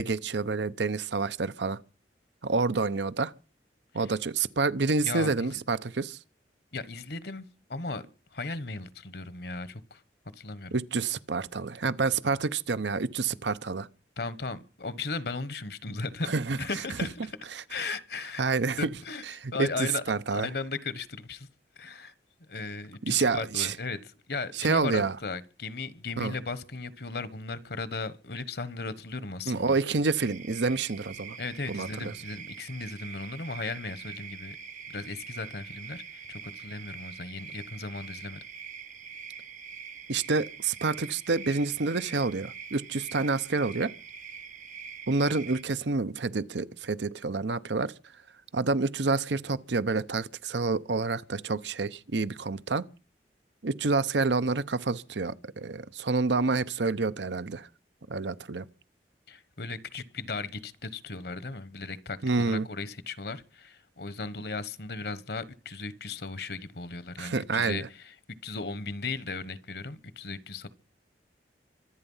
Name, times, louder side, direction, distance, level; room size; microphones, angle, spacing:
voice 1, 0.0-1.8 2.4-3.3 3.9-6.2 10.7-13.9 16.3-16.6 17.5-17.6 18.4-18.9 19.3-20.5 23.0-23.7 24.6-25.2 26.2-26.3 29.5-31.4 31.7-32.1 40.1-43.9 45.1-47.9 48.5-52.9 53.6-57.7 58.1-58.6 62.2-62.7 67.2-67.9, right 4 dB, 80° right, 0.8 m, -28 dB
voice 2, 5.0-5.6 6.7-7.4 7.7-8.0 8.3-10.0 10.4-10.7 14.2-16.3 16.6-17.1 17.7-18.4 18.8-19.2 19.5-21.5 21.8-22.1 22.5-29.7 31.4-34.6 34.9-38.4 59.3-68.1 68.4-70.7, left 3 dB, 60° left, 1.2 m, -36 dB
sound 1, 30.2-45.6, right 6 dB, 45° right, 0.9 m, -44 dB
25.0 x 9.0 x 5.6 m
head